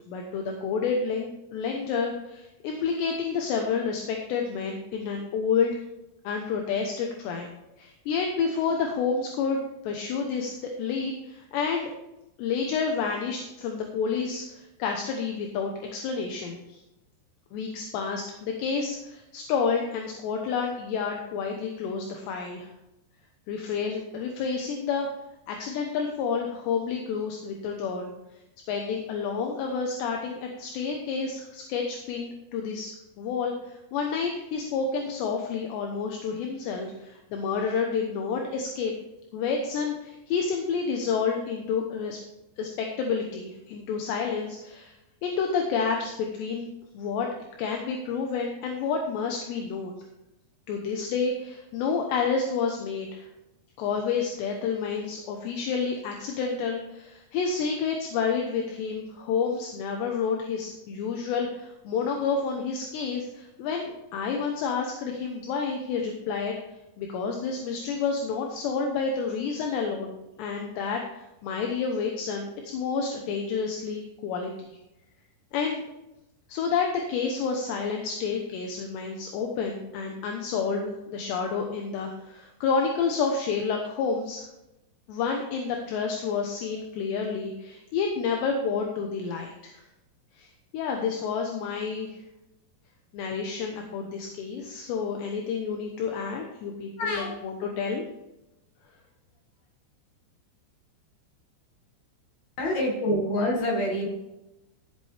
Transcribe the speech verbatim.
but to the coded lin- lynter, implicating the several respected men in an old unprotested crime. Yet before the Holmes could pursue this th- lead, and Ledger vanished from the police custody without explanation. Weeks passed, the case stalled, and Scotland Yard quietly closed the file. Rephrase, rephrasing the accidental fall, Homely closed with the dawn, spending a long hour starting at the staircase, sketch pinned to this wall. One night he spoken softly, almost to himself. The murderer did not escape Watson, he simply dissolved into res- respectability, into silence, into the gaps between what it can be proven and what must be known. To this day, no arrest was made. Corvey's death remains officially accidental, his secrets buried with him. Holmes never wrote his usual monograph on his case. When I once asked him why, he replied, because this mystery was not solved by the reason alone, and that, my dear Watson, its most dangerously quality. And so that the case was silent staircase remains open and unsolved, the shadow in the chronicles of Sherlock Holmes, one in the trust was seen clearly, yet never brought to the light. Yeah, this was my narration about this case. So anything you need to add, you people like want to tell? It was a very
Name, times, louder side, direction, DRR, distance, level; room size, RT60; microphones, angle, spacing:
voice 1, 0.0-5.8 6.2-7.5 7.8-11.9 12.4-16.8 17.5-22.7 23.5-25.1 25.5-28.1 28.7-38.9 39.3-42.2 42.6-44.9 45.2-46.7 46.9-47.3 47.6-50.0 50.7-53.3 53.8-66.6 67.0-70.1 70.4-74.5 75.5-75.8 76.5-84.5 85.1-89.8 90.4-92.2 93.1-98.0, left 5 dB, 75° left, 2 dB, 3.1 m, -29 dB
voice 2, 97.0-97.3 102.6-104.1, left 1 dB, 50° left, -1 dB, 2.5 m, -26 dB
13.5 x 8.4 x 3.4 m, 0.93 s
omnidirectional pair, 5.2 m